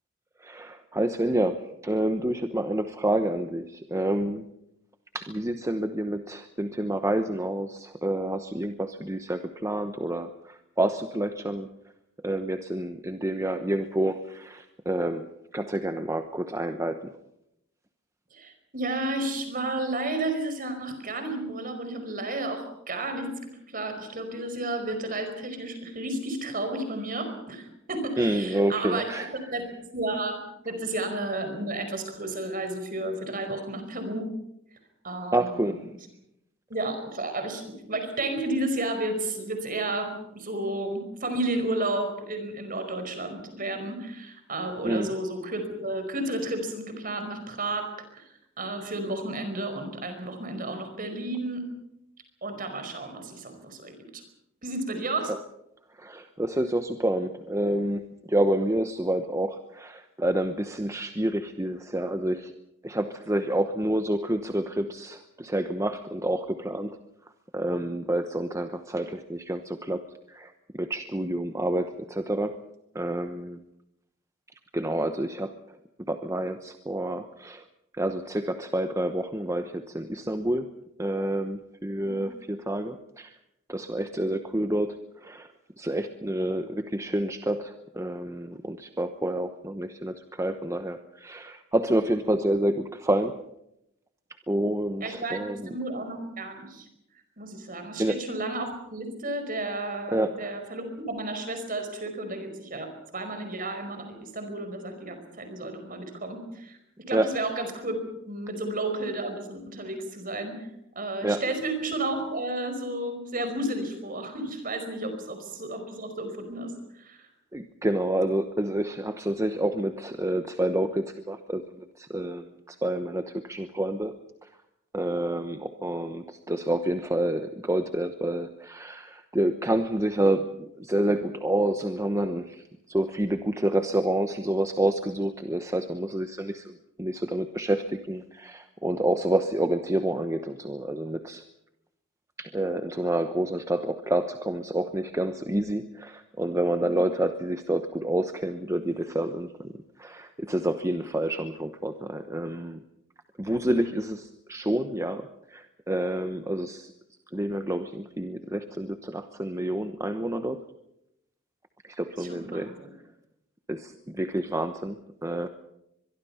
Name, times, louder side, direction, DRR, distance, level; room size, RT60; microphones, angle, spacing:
voice 1, 0.4-4.5 5.1-11.7 12.2-15.2 15.5-17.1 28.2-29.3 35.3-35.8 44.8-45.1 56.0-62.5 62.8-67.0 67.5-70.0 70.3-72.6 72.9-73.6 74.7-75.5 76.0-77.6 77.9-80.7 81.0-83.4 83.7-85.5 85.8-93.3 94.5-95.7 98.0-98.2 100.1-100.5 107.1-107.3 111.2-111.4 117.5-121.6 122.0-124.1 124.9-141.4 142.4-149.7 150.0-152.8 153.4-156.9 157.3-160.6 161.8-162.7 163.7-165.5, right 1 dB, 15° right, 8 dB, 1.0 m, -28 dB
voice 2, 18.3-29.7 29.9-30.4 30.6-34.3 35.0-35.8 36.7-51.6 52.4-54.2 54.6-55.3 82.0-82.3 95.0-96.9 97.4-106.8 107.1-108.0 108.3-110.7 110.9-117.3 146.8-147.0 162.2-162.9, right 2 dB, 45° right, 7 dB, 5.0 m, -32 dB
23.5 x 22.5 x 5.7 m, 0.79 s
head